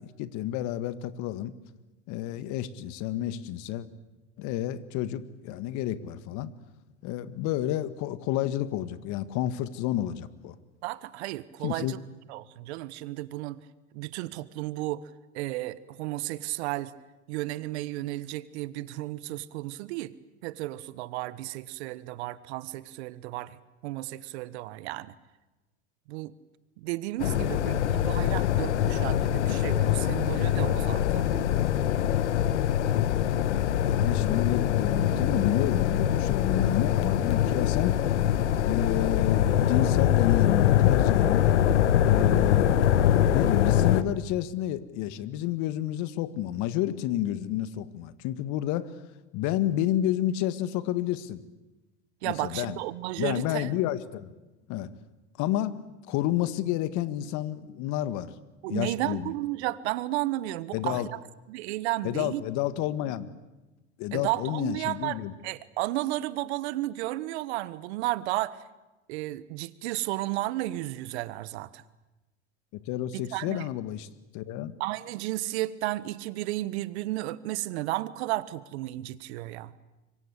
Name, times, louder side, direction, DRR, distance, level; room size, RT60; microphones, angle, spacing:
voice 1, 0.0-1.6 2.1-3.9 4.4-6.5 7.0-10.6 11.6-12.0 33.9-37.9 38.6-41.6 42.0-42.8 43.2-48.9 49.3-51.4 52.2-52.8 53.2-54.3 54.7-54.9 55.4-58.3 58.7-59.3 60.7-61.1 62.0-63.3 64.0-65.3 72.8-74.1 74.3-74.8, left 12 dB, 55° left, 15 dB, 1.8 m, -30 dB
voice 2, 10.8-12.0 12.3-13.6 13.9-15.1 15.3-16.9 17.3-20.1 20.4-25.1 26.1-26.3 26.8-31.3 52.2-53.7 58.6-61.2 61.5-62.4 64.1-68.6 69.1-71.8 73.1-73.7 74.8-79.7, right 17 dB, 70° right, 17 dB, 1.4 m, -33 dB
sound 1, 27.2-44.0, left 10 dB, 85° left, 1.5 m, -24 dB
26.0 x 23.5 x 8.3 m, 1.1 s
hypercardioid pair, 95°, 34 cm